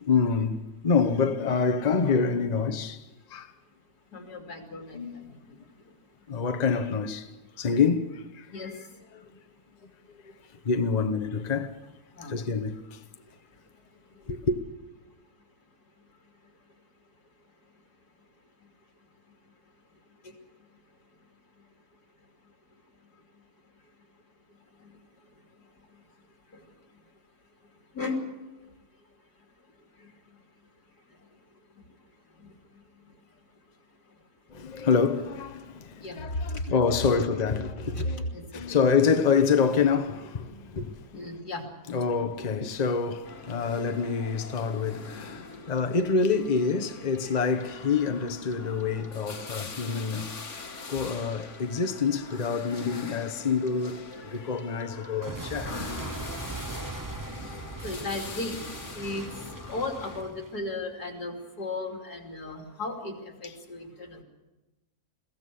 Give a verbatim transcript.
Hmm. No, but I can't hear any noise. From your background, I felt. Uh, what kind of noise? Singing? Yes. Give me one minute, okay? Yeah. Just give me. Hello. Yeah. Oh, sorry for that. It's okay. So is it uh, is it okay now? Mm, yeah. It's okay. Okay, so uh, let me start with. Uh, it really is. It's like he understood the weight of uh, human co- uh, existence without needing a single recognizable object. Precisely. It's all about the color and the form and uh, how it affects you internally.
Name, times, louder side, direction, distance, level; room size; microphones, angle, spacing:
voice 1, 0.0-0.6 0.8-3.0 3.3-3.5 4.9-5.2 6.3-7.3 7.6-8.8 9.1-9.3 10.6-11.8 12.3-13.0 14.3-14.6 34.5-41.0 41.9-50.3 50.9-55.9, left 5 dB, 30° left, 1.0 m, -27 dB
voice 2, 4.1-5.1 5.4-5.6 8.5-8.7 12.1-12.4 20.2-20.3 27.9-28.2 32.4-32.5 36.0-36.6 37.9-38.6 41.1-41.6 41.9-42.3 57.8-59.3 59.7-64.2, left 2 dB, 90° left, 3.4 m, -35 dB
sound 1, 43.2-60.2, left 3 dB, 50° left, 1.8 m, -42 dB
Clock, 45.5-48.5 48.8-51.8 52.1-60.9, right 3 dB, 25° right, 0.4 m, -40 dB
22.0 x 16.0 x 8.5 m
omnidirectional pair, 1.7 m